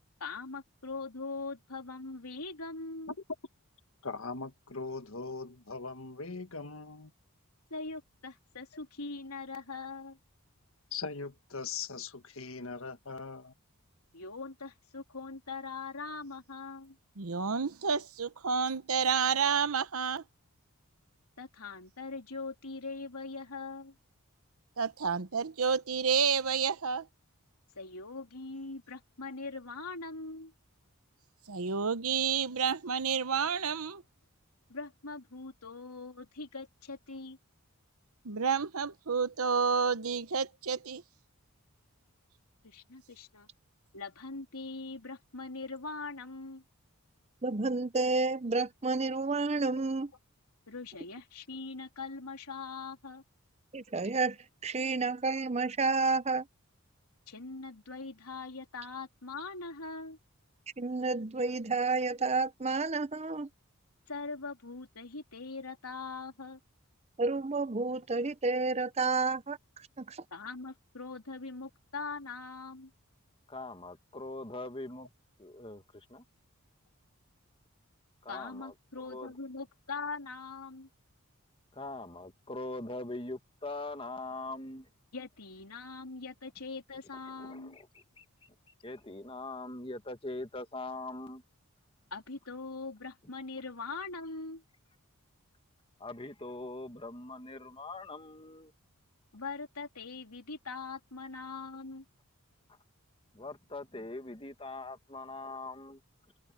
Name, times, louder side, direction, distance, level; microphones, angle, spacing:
voice 1, 0.2-3.1 7.7-10.2 14.1-17.0 21.4-23.9 27.7-30.5 34.7-37.4 42.6-43.5 43.9-46.6 50.7-53.2 57.3-60.2 64.1-66.6 70.3-72.9 78.3-80.9 85.1-87.8 92.1-94.6 99.3-102.0, left 3 dB, 85° left, 3.3 m, -42 dB
voice 2, 4.0-7.1 10.9-13.5, left 4 dB, 65° left, 1.6 m, -40 dB
voice 3, 17.2-20.2 24.8-27.1 31.5-34.0 38.2-41.0, right 6 dB, 75° right, 0.9 m, -30 dB
voice 4, 47.4-50.1 53.7-54.4 54.6-56.4 60.8-63.5 67.2-70.2, right 3 dB, 30° right, 0.7 m, -30 dB
voice 5, 73.5-75.1 75.4-76.2 78.2-79.3 81.7-84.9 87.3-88.5 88.8-91.4 93.2-93.3 96.0-98.7 103.3-106.0, left 2 dB, 25° left, 1.7 m, -42 dB
head